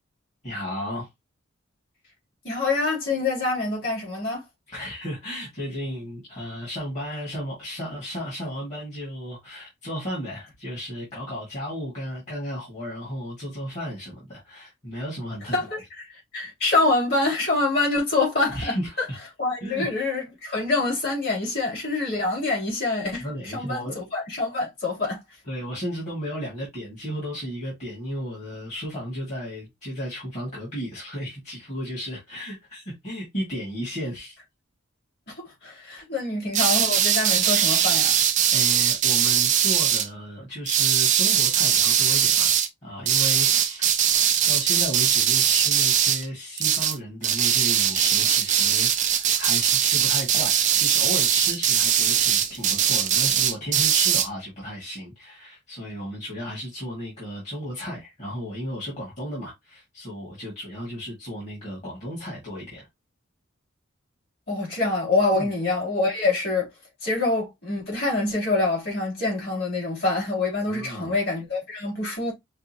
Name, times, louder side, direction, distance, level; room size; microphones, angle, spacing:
voice 1, 0.4-1.1 4.7-15.6 18.5-19.2 19.6-19.9 23.2-24.0 25.5-34.4 38.2-38.3 38.5-42.5 42.8-44.1 44.5-62.9 65.3-65.5 70.7-71.1, equal, 35° left, 2.0 m, -34 dB
voice 2, 2.4-4.4 15.5-19.1 19.4-25.2 35.3-38.1 64.5-66.7 67.0-72.3, left 3 dB, 50° left, 3.1 m, -26 dB
sound 1, 36.5-40.1 40.7-42.7 43.1-46.3 46.6-47.0 47.2-54.3, right 9 dB, 35° right, 0.5 m, -21 dB
5.4 x 2.4 x 2.9 m
head